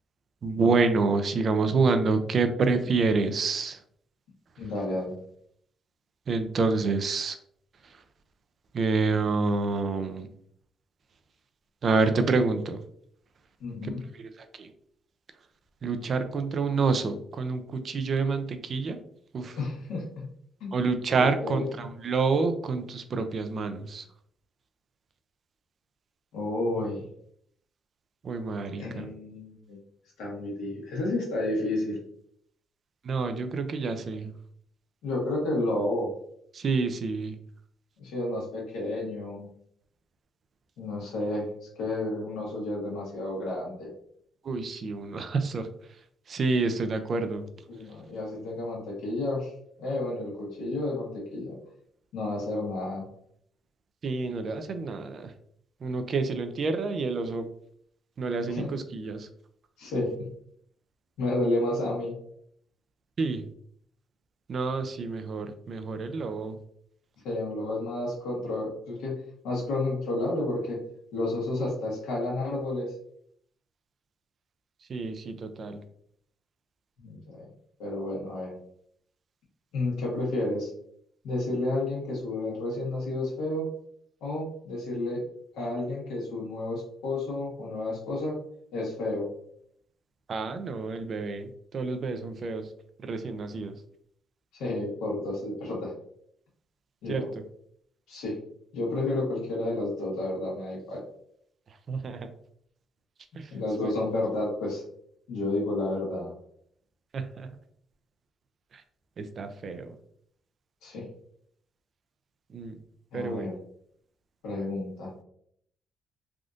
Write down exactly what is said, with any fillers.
Bueno, sigamos jugando. ¿Qué prefieres? Dale, dale. Entonces, eh, um, a ver, te pregunto, ¿qué Ujú. prefieres aquí? ¿Luchar contra un oso con un cuchillo de mantequilla? Uf. ¿O luchar Ok. contra un lobo con tus propias manos? Uy, Uy, marica. mm, está muy difícil. Ese sí está difícil. No, yo creo que ya sé. Yo creo que el lobo, Sí, sí. si es más pequeño, no sé, es que un oso ya es demasiado grande. Uy, sí, un oso. Sí, estoy de acuerdo. Y, no- y así tenga mantequilla. Eh, bueno, el cuchillo de mantequilla no va a hacer nada. Sí, no le va a hacer nada. Uno que se lo entierra y el oso no le hace ni cosquillas. Sí, me duele más a mí. Sí, no, sí, mejor, mejor el lobo. Sí, un lobo es más, contro es que más controlable porque los osos hasta escalan árboles. Sí, sí, total. Sí, pero bueno, a ver. Mm, ¿Qué prefieres? ¿Decirle a alguien que su bebé recién nacido es feo o decirle a alguien que su nuevo esposo o nueva esposa es feo? Ah, no, el bebé. Todos los bebés son feos, recién nacidos, Sí, por dos, es verdad. Yo, ¿cierto? sí, yo prefiero cualquiera de las dos, la verdad, me da igual. Las dos Suena. son verdad, pues yo digo la verdad. Está feo. Sí, Mm, a Pero bueno, ver, pregunta.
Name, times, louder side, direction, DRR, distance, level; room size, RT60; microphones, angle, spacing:
voice 1, 0.4-3.8 6.3-7.4 7.8-8.0 8.7-10.3 11.8-12.8 14.6-14.7 15.8-19.0 19.3-19.6 20.7-24.1 28.2-29.1 33.0-34.3 36.5-37.3 44.4-45.7 46.3-47.4 54.0-55.3 55.8-57.5 58.2-59.3 63.2-63.5 64.5-66.6 74.9-75.8 90.3-92.7 93.0-93.8 97.1-97.3 101.9-102.3 103.3-103.5 103.8-103.9 107.1-107.5 108.7-108.8 109.2-109.9 112.5-112.8 113.1-113.5, right 4 dB, 50° right, 9 dB, 0.4 m, -28 dB
voice 2, 4.6-5.2 13.6-14.0 19.6-20.3 20.6-20.7 21.2-21.7 26.3-27.0 28.8-29.8 30.2-32.0 35.0-36.1 38.0-39.5 40.8-41.5 41.7-43.9 47.7-49.5 49.8-51.6 52.1-53.1 58.5-58.7 59.8-60.3 61.2-62.1 67.2-69.2 69.4-70.8 71.1-72.9 77.0-77.2 77.8-78.5 79.7-80.7 81.2-83.7 84.2-85.2 85.5-88.4 88.7-89.3 94.5-95.9 97.0-97.3 98.1-98.4 98.7-101.0 103.5-104.8 105.3-106.3 110.8-111.1 113.1-113.5 114.4-115.1, left 2 dB, 90° left, -3 dB, 1.3 m, -31 dB
3.4 x 2.5 x 2.5 m, 0.67 s
cardioid pair, 90°, 0 cm